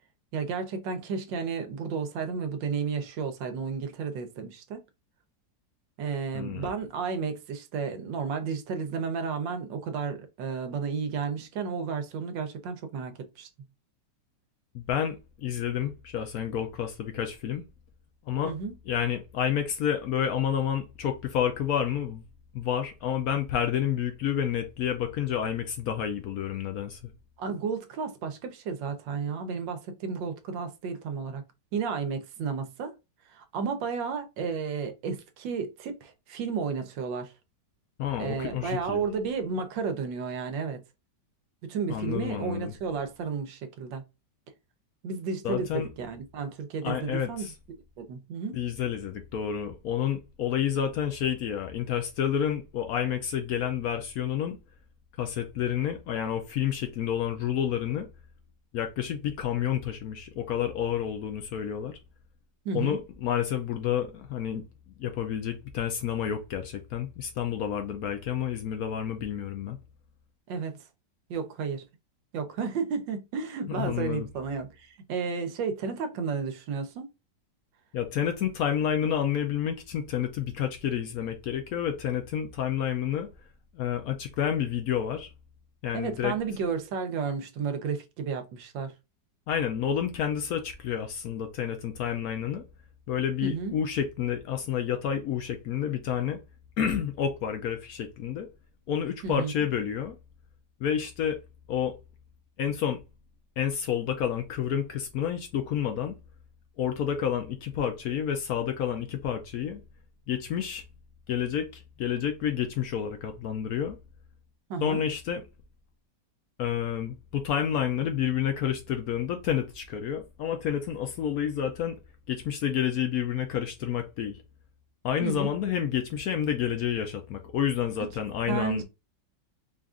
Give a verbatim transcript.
Ya gerçekten keşke hani burada olsaydım ve bu deneyimi yaşıyor olsaydım. O İngiltere'de izlemişti. Ee, Hmm. ben IMAX işte normal dijital izlememe rağmen o kadar e, bana iyi gelmişken o versiyonunu gerçekten çok merak etmiştim. Ben izledim şahsen Gold Class'ta birkaç film. Hı Ama hı. yani IMAX'le böyle aman aman çok bir farkı var mı? Var. Ama ben perdenin büyüklüğü ve netliğe bakınca IMAX'i daha iyi buluyorum nedense. Ay, Gold Class başka bir şey zaten ya. Benim bahsettiğim Gold Class değil tam olarak. Yine IMAX sineması. Ama bayağı e, eski tip film oynatıyorlar. Ha, o, E, o Bayağı şekil. orada bir makara dönüyor yani, evet. Bütün bir Anladım filmi anladım. oynatıyorlar sarılmış şekilde. Biz dijital Zaten izledik yani. Sen Türkiye'de ay, izlediysen evet, dijital izledin. Hı hı. dijital izledik doğru. Onun olayı zaten şeydi ya. Interstellar'ın o IMAX'e gelen versiyonunun kasetlerini yani o film şeklinde olan rulolarını yaklaşık bir kamyon taşımış. O kadar ağır olduğunu söylüyorlar. Hı hı. Onu maalesef burada hani yapabilecek bir tane sinema yok gerçekten. İstanbul'da vardır belki ama İzmir'de var mı bilmiyorum ben. Evet. Yok, hayır. Yok. Ben söyleyeyim Anladım. sana, yok. Ee, şey Tenet hakkında ne düşünüyorsun? Ya Tenet'in timeline'ını anlayabilmek için Tenet'i birkaç kere izlemek gerekiyor ve Tenet'in timeline'ını e, açıklayan bir video var. Yani Evet, ben de bir direkt görsel görmüştüm. Böyle grafik gibi yapmışlar. aynen Nolan kendisi açıklıyor aslında Tenet'in timeline'ını. Böyle Hı bir hı. U şeklinde aslında yatay U şeklinde bir tane ok var grafik şeklinde. Onu üç Hı hı. parçaya bölüyor. Ve işte o en son en solda kalan kıvrım kısmına hiç dokunmadan ortada kalan iki parçayı ve sağda kalan iki parçayı geçmiş, gelecek, gelecek ve geçmiş olarak adlandırıyor. Sonra Aha. işte e, bu timeline'ları birbirine karıştırdığında Tenet'i çıkarıyor. Ama Tenet'in asıl olayı zaten geçmişle geleceği birbirine karıştırmak değil. Hı Aynı hı. zamanda hem geçmişi hem de geleceği yaşatmak. O yüzden Peki zaten aynı sen an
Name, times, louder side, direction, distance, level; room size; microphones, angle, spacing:
voice 1, 0.3-4.8 6.0-13.5 18.4-18.7 27.4-31.4 31.7-32.9 33.3-37.3 38.2-40.8 41.7-44.0 45.0-47.5 48.0-48.6 62.6-63.0 70.5-70.8 71.3-71.8 72.3-77.1 85.9-88.9 93.4-93.8 99.2-99.5 114.7-115.0 125.2-125.5 128.0-128.1 128.5-128.8, right 5 dB, 85° right, 1.4 m, -32 dB
voice 2, 6.3-6.7 14.7-17.6 18.3-18.5 18.9-22.2 22.5-27.1 38.0-39.0 41.9-42.7 45.4-45.9 46.8-47.5 48.5-54.6 55.2-58.1 58.7-62.0 62.7-69.8 73.7-74.3 77.9-83.3 83.7-85.3 85.8-86.4 89.5-92.6 93.1-96.4 96.8-98.5 98.9-100.2 100.8-101.4 101.7-101.9 102.6-103.0 103.6-106.2 106.8-109.8 110.3-110.8 111.3-114.0 114.8-115.4 116.6-122.0 122.3-124.4 125.0-128.8, left 9 dB, 65° left, 0.9 m, -29 dB
3.9 x 2.4 x 3.6 m
omnidirectional pair, 1.9 m